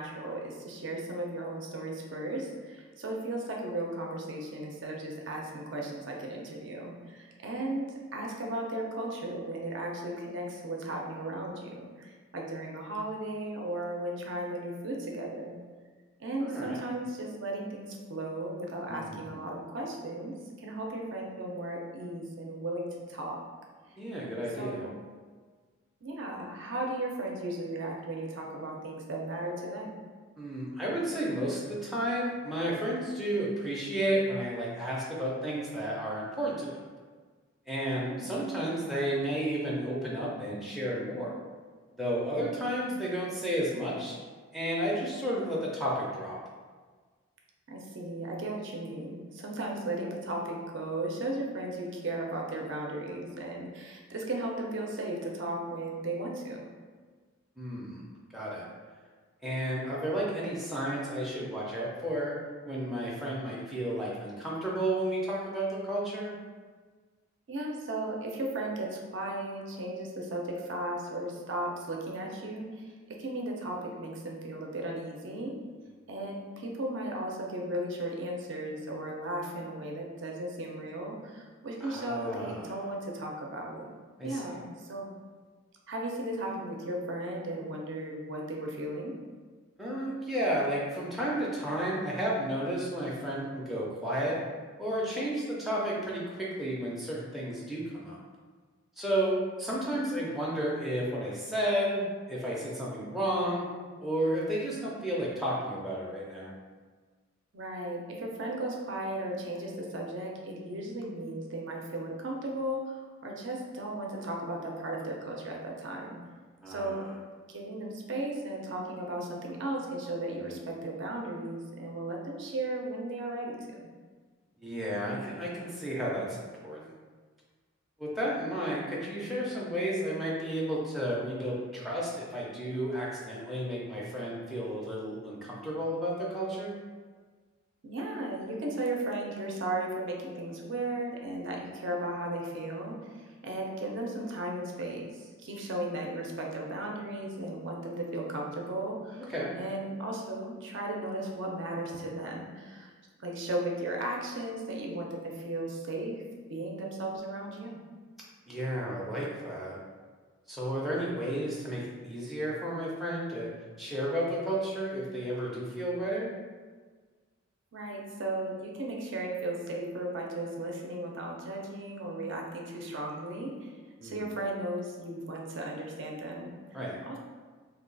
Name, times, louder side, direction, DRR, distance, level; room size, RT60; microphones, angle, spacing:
voice 1, 0.0-15.5 16.2-23.4 24.6-24.9 26.0-29.9 38.1-38.3 42.9-43.0 47.7-56.7 67.5-75.5 76.1-83.9 84.2-85.2 85.9-89.2 107.5-116.2 116.7-117.1 117.5-123.9 137.8-143.0 143.4-152.9 153.2-156.2 156.5-157.8 167.7-173.7 174.0-176.5 177.1-177.2, right 1 dB, 60° right, 0 dB, 0.5 m, -36 dB
voice 2, 16.4-16.8 18.9-19.4 23.9-24.9 30.4-36.8 37.7-41.3 41.9-44.2 44.5-46.4 57.6-58.0 58.3-58.7 59.4-62.3 62.6-66.3 81.8-82.8 84.2-84.6 89.8-94.4 94.8-98.2 99.0-103.7 104.0-106.5 116.6-117.1 120.3-120.6 124.6-126.9 128.0-136.7 149.3-149.5 158.5-159.8 160.5-163.5 163.8-166.3 174.0-174.4 176.7-177.0, right 1 dB, ahead, -6 dB, 0.4 m, -32 dB
2.7 x 2.3 x 3.8 m, 1.4 s
head